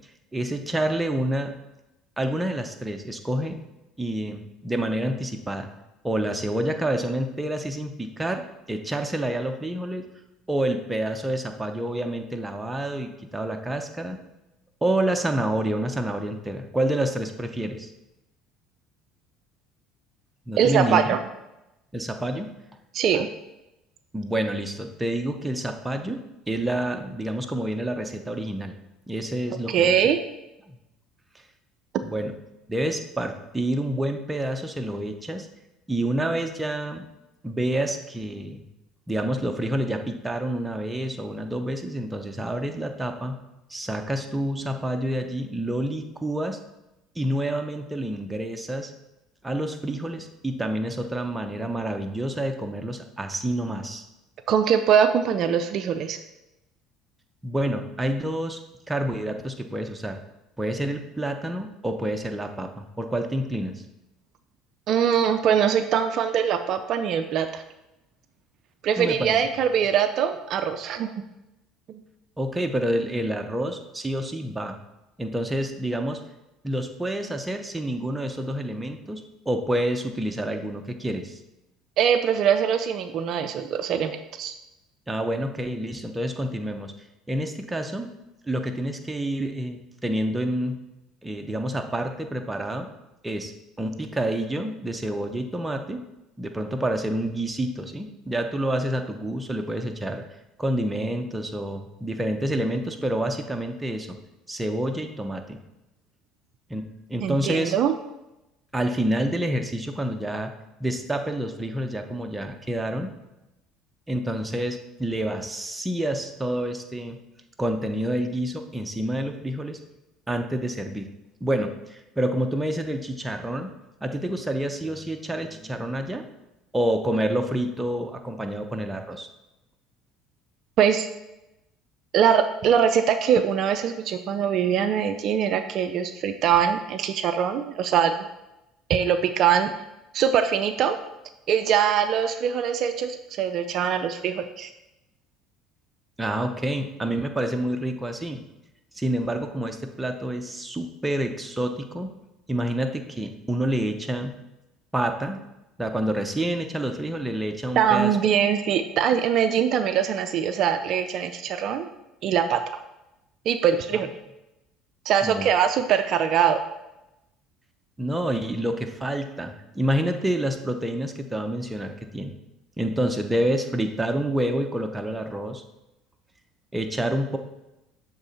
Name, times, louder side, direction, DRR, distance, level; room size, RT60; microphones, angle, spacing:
voice 1, 0.3-1.5 2.2-3.6 4.0-5.7 6.0-8.4 8.7-10.1 10.5-14.2 14.8-17.9 20.5-21.1 21.9-22.5 24.1-28.7 29.1-30.2 30.7-30.8 32.0-32.3 32.7-35.5 35.9-37.1 37.4-38.6 39.1-43.4 43.7-46.6 47.1-48.9 49.4-54.0 57.4-58.6 58.9-60.2 60.6-63.8 69.0-69.4 72.4-74.8 75.2-76.2 76.6-81.4 85.1-86.9 87.3-88.1 88.5-90.8 91.2-92.9 93.2-93.5 93.8-96.0 96.4-100.2 100.6-104.2 104.5-105.6 106.7-107.7 108.7-110.5 110.8-113.1 114.1-117.2 117.6-119.8 120.3-121.1 121.4-123.7 124.0-126.2 126.7-129.3 146.2-148.4 148.9-152.1 152.5-154.3 154.9-155.4 155.8-158.2 163.9-164.0 165.2-165.5 168.0-172.4 172.8-175.6 176.7-177.4, right 1 dB, 15° right, 4 dB, 0.8 m, -28 dB
voice 2, 20.6-21.2 22.9-23.3 29.7-30.2 54.5-56.2 64.9-67.6 68.8-71.2 71.9-72.0 82.0-84.5 107.2-107.9 130.8-131.1 132.1-138.1 138.9-139.7 140.1-141.0 141.5-144.7 157.8-161.9 162.2-162.6 163.5-164.1 165.1-166.6, right 8 dB, 55° right, 9 dB, 0.4 m, -22 dB
6.9 x 3.8 x 4.3 m, 0.94 s
hypercardioid pair, 70°, 0 cm